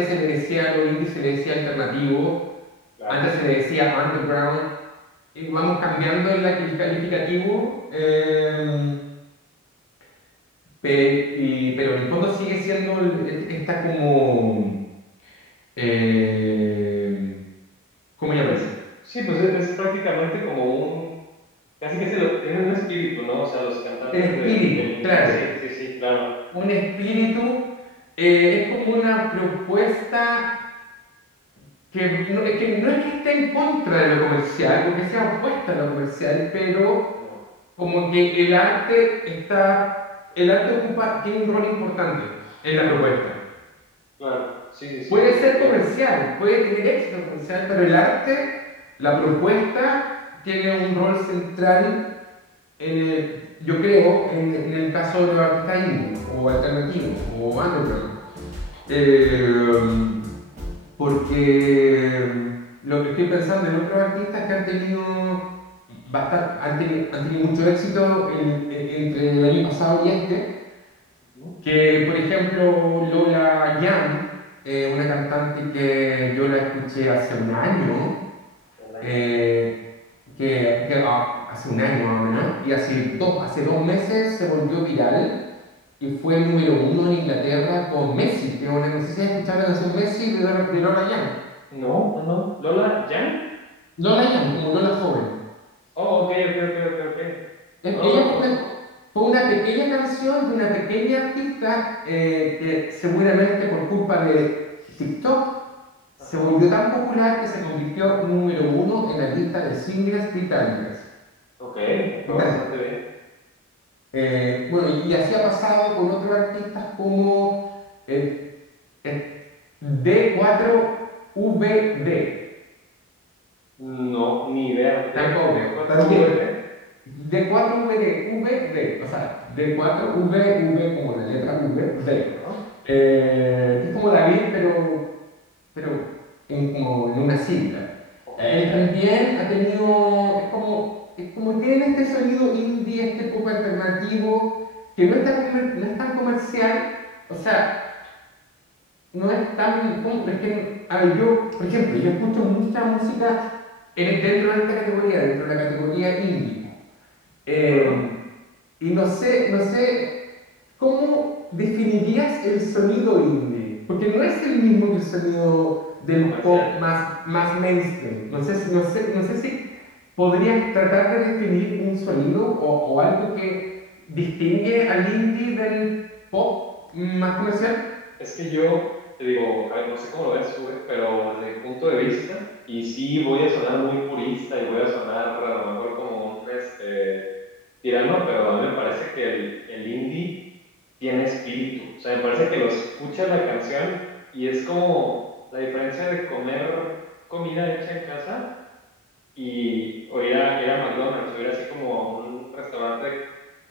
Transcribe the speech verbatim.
se le decía, lo indie se le decía alternativo, claro. Antes se le decía underground, y vamos cambiando el calificativo, eh, pe, y, pero en el fondo sigue siendo esta como... Eh, ¿Cómo llamas? Sí, pues es, es prácticamente como un... Casi que se lo, tiene un espíritu, ¿no? O sea, los cantantes... El espíritu, de, de, claro. Sí, sí, sí, claro. Un espíritu, eh, es como una propuesta que no, es que no es que esté en contra de lo comercial, o que sea opuesta a lo comercial, pero como que el arte está... El arte ocupa, tiene un rol importante en la propuesta. Claro, sí, sí. Puede ser comercial, puede tener éxito comercial, pero el arte, la propuesta... tiene un rol central, en el, yo creo, en, en el caso de los artistas indie, o alternativos, o underground. Eh, porque lo que estoy pensando en otros artistas que han tenido, bastante, han tenido, han tenido mucho éxito en, en, entre el año pasado y este, que por ejemplo Lola Young, eh, una cantante que yo la escuché hace un año, eh, que, que ah, hace un año más o menos, y hace dos, hace dos meses se volvió viral y fue el número uno en Inglaterra con Messi, que una, no sé si has escuchado la canción Messi de, de Lola Young. No, no, ¿Lola Young? Lola Young, como Lola joven. Oh, ok, ok, ok, ok. Es, oh. Ella fue, fue una pequeña canción de una pequeña artista eh, que seguramente por culpa de TikTok se volvió tan popular que se convirtió número uno en la lista de singles británicas. Ok, bastante bien. Eh, bueno, y así ha pasado con otros artistas como eh, eh, D cuatro V D. No, ni idea. Tampoco. D cuatro V D, V D, o sea, D cuatro V, V como la letra V, D. Eh, es como David, pero, pero en, como en una sigla. Él también ha tenido, es como, es como tiene este sonido indie, este pop alternativo, que no es tan, no es tan comercial, o sea, no es tan, es que, a ver, yo, por ejemplo, yo escucho mucha música en, dentro de esta categoría, dentro de la categoría indie, eh, y no sé, no sé, ¿cómo definirías el sonido indie? Porque no es el mismo que el sonido del pop más, más mainstream. No sé, no, sé, no sé si podrías tratar de definir un sonido o, o algo que distingue al indie del pop más comercial. Es que yo te digo, a ver, no sé cómo lo ves, pero desde mi punto de vista, y sí voy a sonar muy purista y voy a sonar a lo mejor como un este, tirano, pero a mí me parece que el, el indie tiene espíritu. O sea, me parece que lo escuchas la canción y es como la diferencia de comer comida hecha en casa y o ir a, ir a McDonald's o ir así como a un restaurante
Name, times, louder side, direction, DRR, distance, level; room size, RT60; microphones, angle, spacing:
voice 1, 0.0-2.4 3.1-4.7 5.4-9.0 10.8-14.7 15.8-17.4 18.2-18.7 24.1-25.4 26.5-27.6 28.2-30.5 31.9-37.0 37.8-39.8 40.4-43.3 45.1-48.5 49.0-50.0 50.4-52.0 52.8-53.2 53.6-58.1 58.9-60.2 61.0-62.5 62.8-65.4 65.9-70.4 71.6-74.2 74.6-78.2 79.0-79.7 80.4-85.4 86.0-91.3 94.0-95.3 97.8-98.5 99.1-104.5 105.0-105.4 106.3-110.9 112.4-112.5 114.1-117.5 118.1-118.3 119.0-119.2 119.8-120.9 121.4-122.2 125.2-126.3 127.1-132.2 132.8-135.0 135.8-136.0 136.5-137.8 138.4-140.8 141.2-144.5 145.0-146.8 147.3-147.7 149.1-153.4 154.0-156.6 157.5-158.1 158.8-160.1 160.8-161.3 161.5-165.7 166.0-167.0 167.3-169.6 170.2-173.6 174.1-175.9 176.3-176.5 176.9-177.8, left 1 dB, 70° left, -3 dB, 0.7 m, -20 dB
voice 2, 19.0-21.1 21.8-25.5 25.8-26.3 37.2-37.3 44.2-44.5 44.8-45.9 71.4-71.5 78.8-79.2 91.7-93.4 96.0-97.3 97.9-98.7 106.2-106.5 111.6-113.0 123.8-126.5 132.4-132.5 138.3-138.8 157.7-158.0 166.2-166.7 178.2-178.9 179.2-187.2 187.8-190.3 191.0-193.9 194.3-195.1 195.5-196.9 197.3-198.4 199.4-203.1, left 1 dB, 25° left, -6 dB, 0.4 m, -24 dB
sound 1, 56.0-61.6, equal, 35° right, 0.6 m, -34 dB
2.6 x 2.3 x 3.1 m, 1.1 s
head